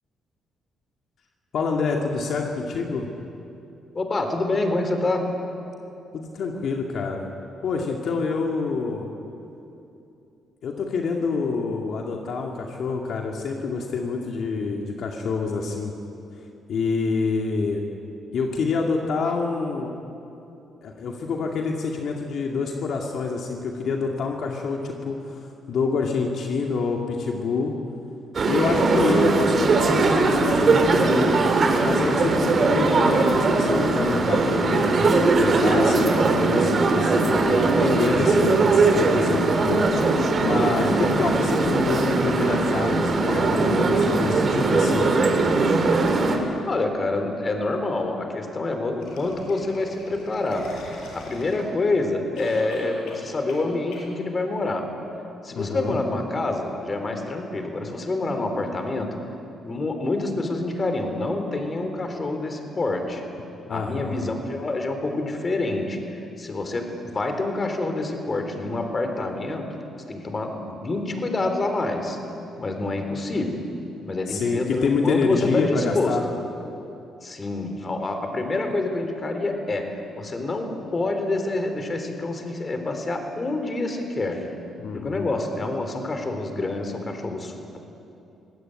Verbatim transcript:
Fala André, tudo certo contigo? Opa, tudo bem? Como é que você tá? Tudo tranquilo, cara. Poxa, então eu eu tô querendo adotar um cachorro, cara. Eu sempre gostei muito de, de cachorros assim. E eu queria adotar um. Eu fico com aquele sentimento de dois corações, assim, porque eu queria adotar um cachorro tipo dogo argentino ou pitbull. E eu acho que se tivesse três opções ali, quais que você consideraria as melhores? Uma deles é clássica, mas é, eu não vejo essa ah, qual vai ser a sua opinião engraçada, assim, tipo assim. Olha, cara, é normal. A questão é o quanto você vai se preparar. A primeira coisa é você saber o ambiente em que ele vai morar. Se você vai morar Uhum. numa casa, já é mais tranquilo. Agora, se você vai morar num apartamento, mu- muitas pessoas indicariam, não tenha um cachorro desse porte. A minha Aham. visão já, já é um pouco diferente. Se você vai ter um cachorro desse porte num apartamento, você tem que tomar vinte cuidados a mais. Mas não é impossível. Mas aí tem que Sim, ver porque também tem o muita quanto você está energia para disposto. gastar. Sim, a, a primeira coisa que eu indicaria é: você não pode deixar, deixar esse cão sem, eh, passear um dia sequer. Porque o Uhum. negócio, né? um- São cachorros grandes, são cachorros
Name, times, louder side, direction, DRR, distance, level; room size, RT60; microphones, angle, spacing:
voice 1, 1.5-3.1 6.1-7.2 7.6-9.1 10.6-15.9 16.7-17.8 18.3-19.9 20.8-25.4 25.7-27.7 28.5-31.4 31.8-45.1 55.5-56.0 63.7-64.2 74.3-76.2 84.8-85.3, left 4 dB, 65° left, 1 dB, 2.3 m, -27 dB
voice 2, 3.9-5.3 46.7-50.7 51.1-54.9 55.4-59.2 59.6-63.2 63.7-69.8 70.1-72.2 72.6-73.6 74.0-76.2 77.2-84.5 84.9-87.8, left 2 dB, 35° left, 5 dB, 3.6 m, -27 dB
sound 1, 28.3-46.4, right 3 dB, 45° right, 3.5 m, -20 dB
sound 2, 49.0-51.9 52.4-53.7 53.9-54.1, left 3 dB, 80° left, 6.9 m, -40 dB
24.0 x 18.0 x 9.2 m, 2.7 s
cardioid pair, 90°, 0 cm